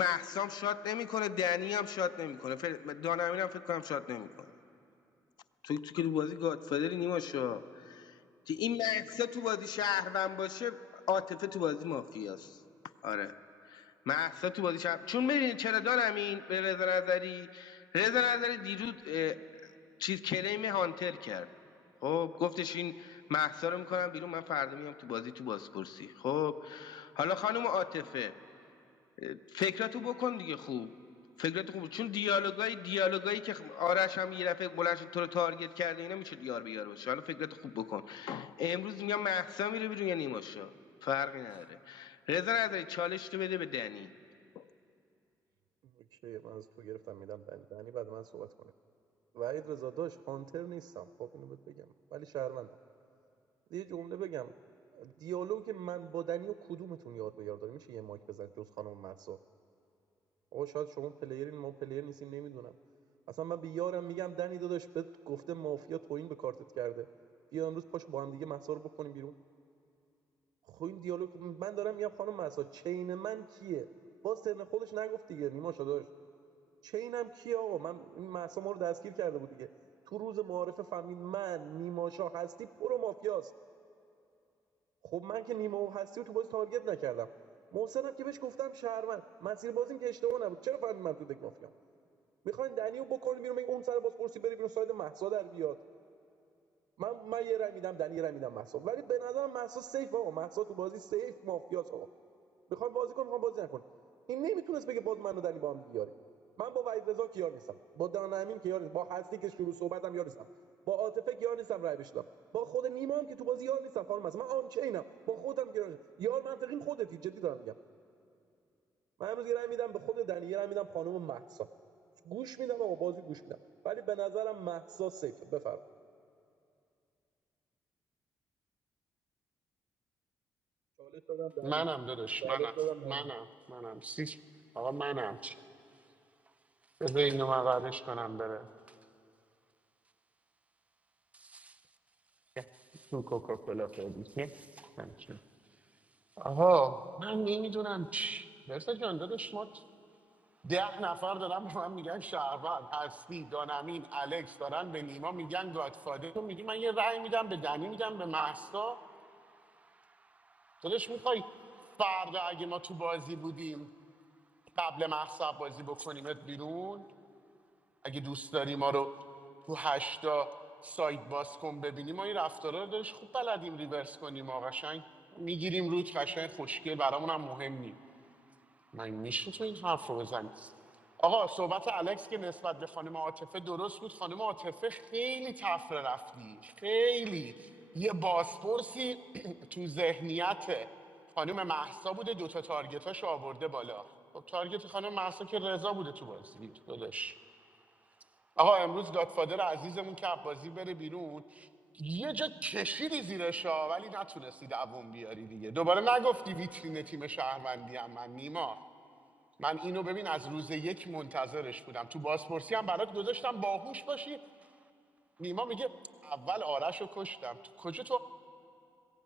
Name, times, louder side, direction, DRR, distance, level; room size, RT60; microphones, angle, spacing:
voice 1, 0.0-4.3 5.6-8.1 8.5-10.8 11.1-12.6 13.0-13.3 13.7-19.4 20.0-21.5 22.0-28.3 29.2-30.9 31.4-40.7 41.0-44.1 44.6-44.7, left 9 dB, 75° left, 14 dB, 0.6 m, -33 dB
voice 2, 46.2-48.5 49.3-52.7 53.7-54.5 54.9-59.4 60.5-62.7 63.3-67.1 67.5-69.3 70.7-73.9 74.2-76.1 76.8-79.7 80.1-83.5 85.0-87.3 87.7-91.7 92.4-95.8 97.0-102.1 102.7-103.8 104.3-106.1 106.6-110.5 110.9-112.2 112.5-117.7 119.2-121.7 122.2-123.6 123.8-125.8 131.0-131.8 132.4-133.3, right 11 dB, 80° right, 13 dB, 0.4 m, -37 dB
voice 3, 131.6-132.7 133.0-134.4 134.8-135.6 137.0-138.7 141.4-141.7 142.6-142.7 142.9-145.4 146.4-149.8 150.6-159.0 160.8-163.9 164.8-167.0 168.0-169.1 169.7-170.5 170.8-175.0 175.3-177.9 178.9-180.7 181.2-187.7 187.9-190.9 191.4-194.0 194.5-197.4 198.6-201.7 201.9-208.8 209.6-214.4 215.4-215.9 216.2-218.2, right 3 dB, 20° right, 13 dB, 0.5 m, -35 dB
20.5 x 16.0 x 9.0 m, 2.6 s
cardioid pair, 150°, 7 cm